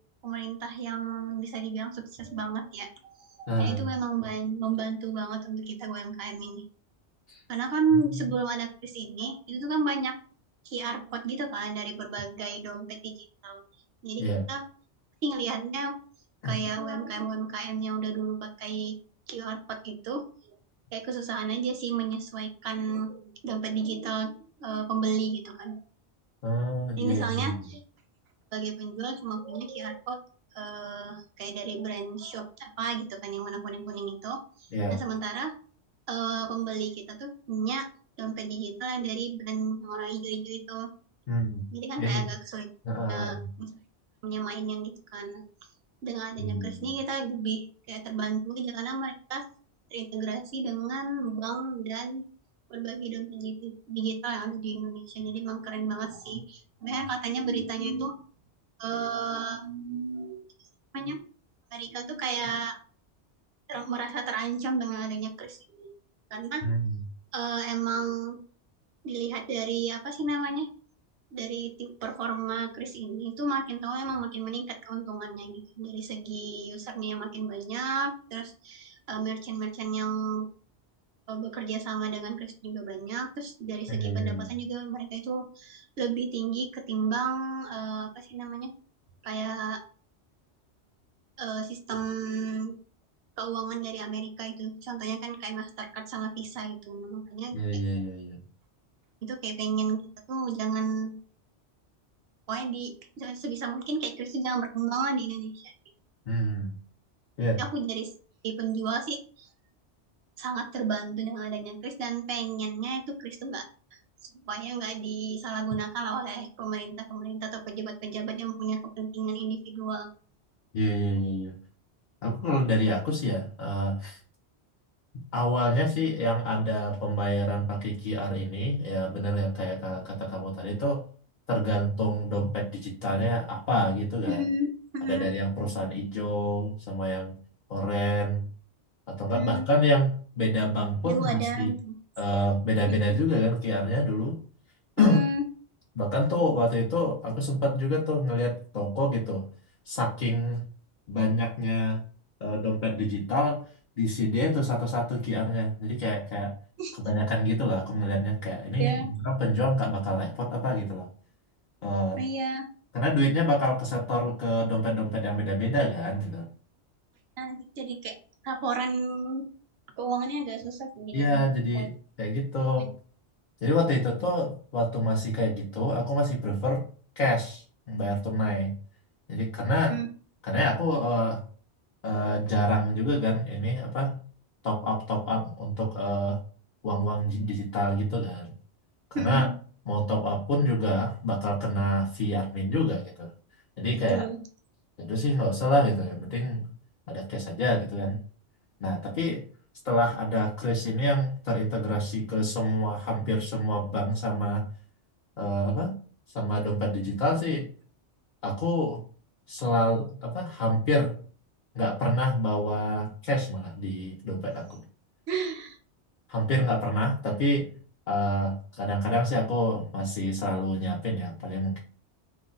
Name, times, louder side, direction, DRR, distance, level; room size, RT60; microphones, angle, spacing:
voice 1, 0.2-6.7 7.5-10.2 10.6-13.6 14.0-14.6 15.2-16.0 16.4-19.0 19.3-20.5 20.9-24.3 24.6-25.8 27.0-27.8 28.5-30.2 30.5-34.4 34.9-35.5 36.1-37.9 38.2-40.9 41.7-42.7 43.1-43.7 44.2-45.4 46.0-49.4 49.9-52.2 52.7-58.2 58.8-60.4 60.9-61.2 61.7-62.8 63.7-65.9 66.3-66.7 67.3-68.4 69.0-70.7 71.3-80.5 81.3-88.7 89.2-89.8 91.4-92.7 93.4-97.6 99.2-101.1 102.5-105.7 107.6-108.1 108.4-109.5 110.4-113.6 114.5-120.1 134.3-135.2 139.3-139.7 141.0-142.0 145.0-145.4 156.8-157.0 158.8-159.1 162.2-162.7 167.4-168.2 168.4-169.5 170.0-171.5 171.7-171.9 172.8-172.9 179.9-180.1 189.1-189.5 194.1-194.4 215.3-215.8, right 5 dB, 70° right, 7 dB, 0.8 m, -32 dB
voice 2, 3.5-3.8 7.3-7.4 7.9-8.2 14.2-14.5 16.4-16.6 26.4-27.5 34.7-35.0 41.3-41.7 42.0-42.2 42.8-43.4 46.4-46.9 66.6-67.0 83.9-84.5 97.5-98.4 106.3-106.7 107.4-107.6 120.7-121.5 122.2-124.2 125.1-131.0 131.5-134.5 135.1-137.3 137.7-138.5 139.1-141.7 142.2-144.4 145.0-145.2 145.9-149.4 149.9-150.6 151.1-152.0 152.4-153.7 154.0-156.5 157.0-161.1 161.8-162.2 162.9-166.5 171.1-171.9 172.2-172.9 173.6-176.9 177.2-178.7 179.3-180.0 180.4-181.4 182.0-184.2 184.6-186.4 186.8-188.5 189.1-189.5 189.9-193.3 193.8-194.3 195.0-196.7 197.1-198.2 198.8-199.4 199.8-204.7 205.4-205.9 206.3-207.7 208.4-209.0 209.5-211.2 211.7-214.8 216.3-217.7 218.1-221.8, equal, 55° left, -2 dB, 0.6 m, -27 dB
2.4 x 2.0 x 3.8 m, 0.42 s
omnidirectional pair, 1.1 m